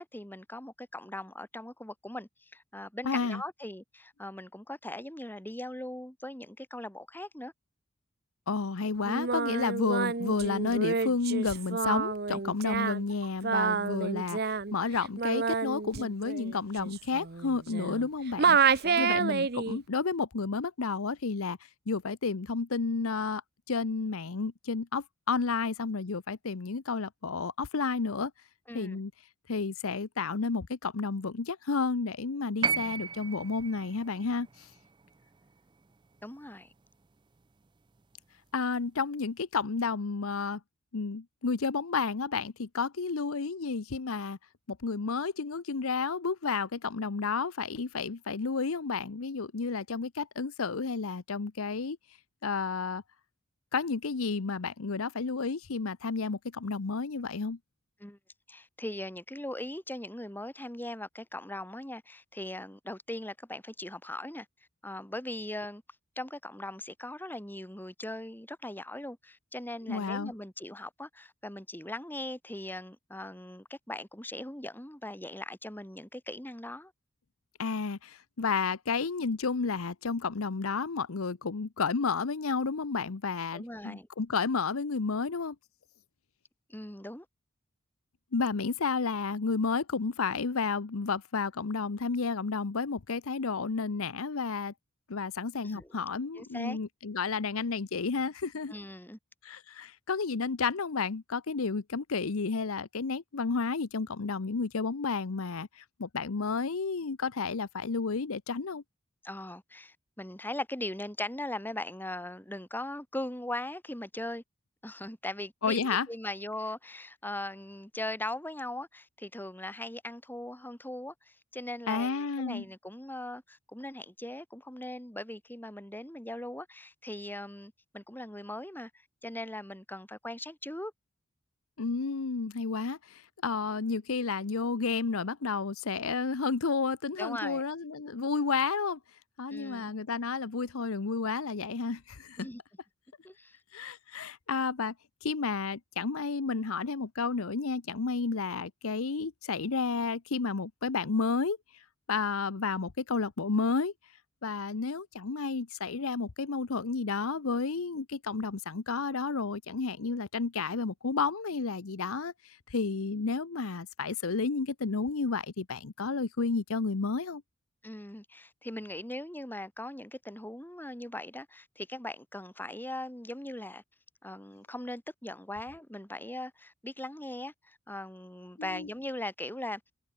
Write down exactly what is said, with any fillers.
thì mình có một cái cộng đồng ở trong cái khu vực của mình. Ờ, bên cạnh À. đó thì, ờ, mình cũng có thể, giống như là, đi giao lưu với những cái câu lạc bộ khác nữa. Ồ, hay quá! Có nghĩa là My vừa vừa là London nơi địa Bridge phương is gần mình sống, trọng falling cộng đồng down, gần nhà và vừa falling là down. mở rộng My cái kết nối của London mình với những cộng Bridge đồng is khác hơn falling nữa, down. đúng hông bạn? My Như vậy fair mình cũng lady. đối với một người mới bắt đầu á thì là vừa phải tìm thông tin, ơ, trên mạng, trên off online xong rồi vừa phải tìm những cái câu lạc bộ offline nữa thì Ừm. thì sẽ tạo nên một cái cộng đồng vững chắc hơn để mà đi xa được trong bộ môn này ha bạn ha? Đúng rồi. À, trong những cái cộng đồng, ờ, ừm, người chơi bóng bàn á bạn, thì có cái lưu ý gì khi mà một người mới chân ướt chân ráo bước vào cái cộng đồng đó phải phải phải lưu ý hông bạn? Ví dụ như là trong cái cách ứng xử hay là trong cái ờ, có những cái gì mà bạn người đó phải lưu ý khi mà tham gia một cái cộng đồng mới như vậy hông? Ừm, thì, ờ, những cái lưu ý cho những người mới tham gia vào cái cộng đồng á nha, thì, ờ, đầu tiên là các bạn phải chịu học hỏi nè. Ờ, bởi vì, ờ, trong cái cộng đồng sẽ có rất là nhiều người chơi rất là giỏi luôn, cho nên là nếu mà Wow! mình chịu học á và mình chịu lắng nghe thì, ờ, ờ, các bạn cũng sẽ hướng dẫn và dạy lại cho mình những cái kỹ năng đó. À, và cái nhìn chung là trong cộng đồng đó mọi người cũng cởi mở với nhau, đúng hông bạn? Và, Đúng ừm, rồi. cũng cởi mở với người mới, đúng hông? Ừm, đúng. Và miễn sao là người mới cũng phải vào vập vào cộng đồng, tham gia cộng đồng với một cái thái độ nền nã và và sẵn sàng học hỏi, Chính xác. ừm, gọi là, đàn anh đàn chị ha. Ừm. Có cái gì nên tránh hông bạn? Có cái điều cấm kỵ gì hay là cái nét văn hóa gì trong cộng đồng những người chơi bóng bàn mà một bạn mới có thể là phải lưu ý để tránh hông? Ờ, mình thấy là cái điều nên tránh đó là mấy bạn, ờ, đừng có cương quá khi mà chơi. Ờ, tại vì Ồ, ví vậy dụ như hả? khi mà vô, ờ, chơi đấu với nhau á, thì thường là hay ăn thua hơn thua á, cho nên là cái này À! nè cũng, ơ, cũng nên hạn chế, cũng không nên. Bởi vì khi mà mình đến mình giao lưu á, thì, ờm, mình cũng là người mới mà, cho nên là mình cần phải quan sát trước. Ừm, hay quá! Ờ, nhiều khi là vô game rồi bắt đầu sẽ hơn thua, tính Đúng hơn thua rồi. đó nó nó vui quá, đúng hông? Đó, nhưng Ừm. mà người ta nói là "Vui thôi đừng vui quá" là vậy ha. À, và khi mà chẳng may mình hỏi thêm một câu nữa nha, chẳng may là cái xảy ra khi mà một cái bạn mới, ờ, vào một cái câu lạc bộ mới và nếu chẳng may xảy ra một cái mâu thuẫn gì đó với cái cộng đồng sẵn có ở đó rồi, chẳng hạn như là tranh cãi về một cú bóng hay là gì đó á, thì nếu mà s phải xử lý những cái tình huống như vậy thì bạn có lời khuyên gì cho người mới hông? Ừm, thì mình nghĩ nếu như mà có những cái tình huống, ơ, như vậy đó, thì các bạn cần phải, ơ, giống như là, ờ, không nên tức giận quá, mình phải, ơ, biết lắng nghe á. Ờ, và Ừm. giống như là, kiểu là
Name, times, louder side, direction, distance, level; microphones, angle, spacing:
voice 1, 0.0-7.5 18.8-19.2 28.7-29.0 36.2-36.7 58.0-58.2 58.5-64.5 64.8-65.8 66.2-76.9 83.5-84.1 86.7-87.3 95.6-96.1 96.3-96.8 98.7-99.2 109.2-114.4 114.8-130.9 137.2-137.6 139.5-139.9 142.4-142.6 143.2-143.6 167.8-173.8 174.2-179.8, left 1 dB, 10° left, 2.0 m, -40 dB
voice 2, 3.0-3.4 8.5-21.6 21.9-23.4 23.7-28.3 28.7-29.1 29.5-34.7 38.5-40.6 40.9-44.4 44.7-52.0 52.4-53.0 53.7-57.6 69.9-70.3 77.6-85.6 88.3-94.7 95.1-98.7 99.4-108.8 115.6-116.1 121.9-122.6 131.8-139.0 139.4-142.5 143.7-144.9 145.2-151.6 152.1-153.9 154.4-167.4 178.6-178.9, left 4 dB, 90° left, 0.8 m, -31 dB
Singing, 9.0-18.1 18.4-19.8, right 5 dB, 50° right, 0.9 m, -29 dB
sound 1, 32.6-36.8 38.0-38.1, right 6 dB, 20° right, 0.4 m, -35 dB
head